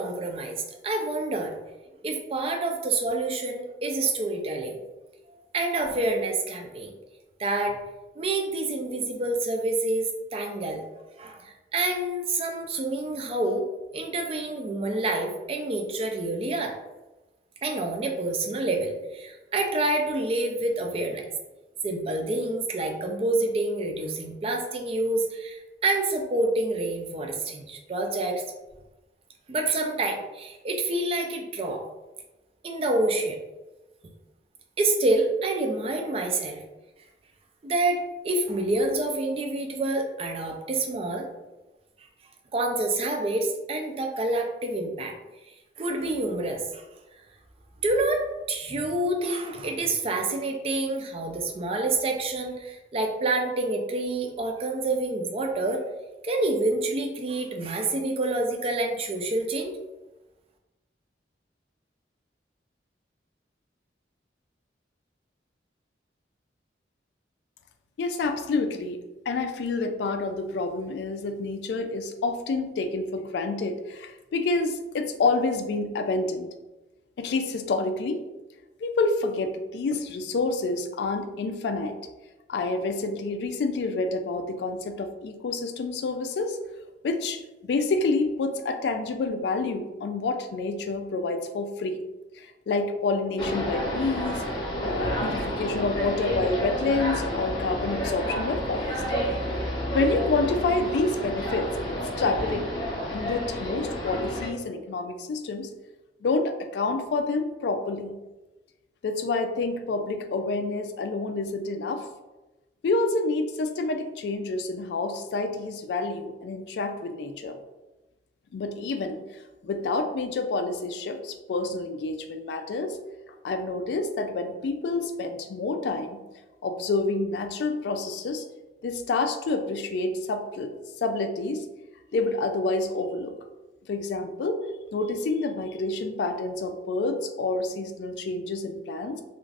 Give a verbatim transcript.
compromised. I wonder if part of the solution is storytelling and awareness campaign that make these invisible services tangle and some showing how intertwined human life and nature really are. And on a personal level, I try to live with awareness. Simple things like compositing, reducing plastic use, and supporting rainforestation projects. But sometimes it feels like a drop in the ocean. Still, I remind myself that if millions of individuals adopt small, conscious habits and the collective impact could be humorous. Do not you think it is fascinating how the smallest action, like planting a tree or conserving water, can eventually create massive ecological and social change? Yes, absolutely. And I feel that part of the problem is that nature is often taken for granted because it's always been abandoned. At least historically, people forget that these resources aren't infinite. I recently recently read about the concept of ecosystem services, which basically puts a tangible value on what nature provides for free, like pollination by bees, uh, purification of water by wetlands, or carbon absorption by forest. When you quantify these benefits, it's staggering, and that most policies and economic systems don't account for them properly. That's why I think public awareness alone isn't enough. We also need systematic changes in how societies value and interact with nature. But even without major policy shifts, personal engagement matters. I've noticed that when people spend more time observing natural processes, they start to appreciate subtle, subtleties they would otherwise overlook. For example, noticing the migration patterns of birds or seasonal changes in plants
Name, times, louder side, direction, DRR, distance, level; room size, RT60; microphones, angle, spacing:
voice 1, 0.0-1.5 2.0-4.8 5.5-6.9 7.4-7.8 8.2-13.6 13.9-16.8 17.6-21.3 21.8-28.4 29.5-31.8 32.6-33.4 34.8-36.6 37.6-41.3 42.5-45.1 45.8-46.8 47.8-55.8 56.2-59.8, right 2 dB, 30° right, 3 dB, 0.3 m, -27 dB
voice 2, 68.0-76.5 77.2-78.2 78.8-81.9 82.5-86.6 87.0-92.0 92.4-94.4 94.8-99.0 99.9-102.7 103.1-105.7 106.2-108.1 109.0-112.1 112.8-117.6 118.5-123.0 123.4-126.2 126.6-128.4 128.8-131.7 132.1-133.3 133.9-134.6 134.9-139.2, left 3 dB, 70° left, 7 dB, 0.3 m, -28 dB
sound 1, 93.4-104.5, equal, 25° left, 0.6 m, -30 dB
2.5 x 2.4 x 3.2 m, 1.1 s
head